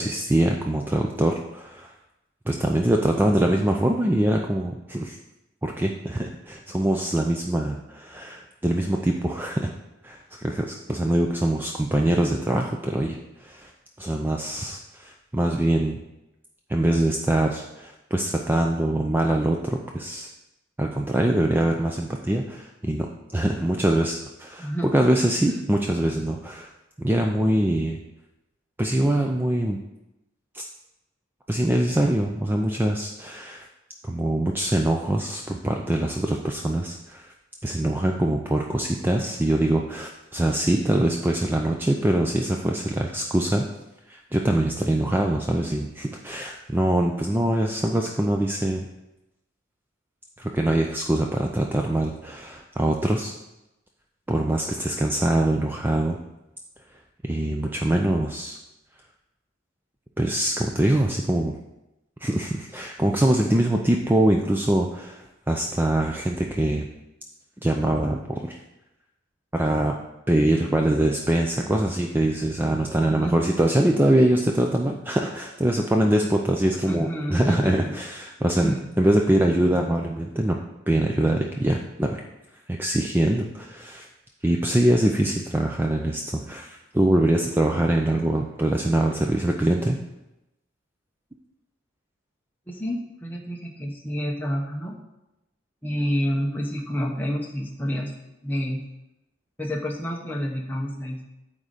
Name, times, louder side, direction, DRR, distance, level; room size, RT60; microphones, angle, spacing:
voice 1, 0.0-1.9 2.5-5.2 5.6-9.7 10.0-13.7 14.0-16.0 16.7-20.3 20.8-26.7 27.0-28.0 28.8-29.8 30.5-30.6 31.5-33.7 34.0-37.3 37.6-43.7 44.1-48.9 50.4-53.3 54.3-56.2 57.2-58.6 60.2-61.5 62.2-66.9 67.6-68.6 69.5-70.0 70.3-80.6 80.9-82.2 82.7-84.1 84.4-90.0, right 1 dB, 10° right, 2 dB, 0.4 m, -23 dB
voice 2, 24.6-25.1 25.4-25.6 73.1-73.4 76.8-77.9 78.6-78.9 92.7-95.0 95.8-98.1 98.4-98.8 99.6-101.3, equal, 10° left, -1 dB, 0.8 m, -29 dB
9.2 x 3.7 x 6.6 m, 0.94 s
head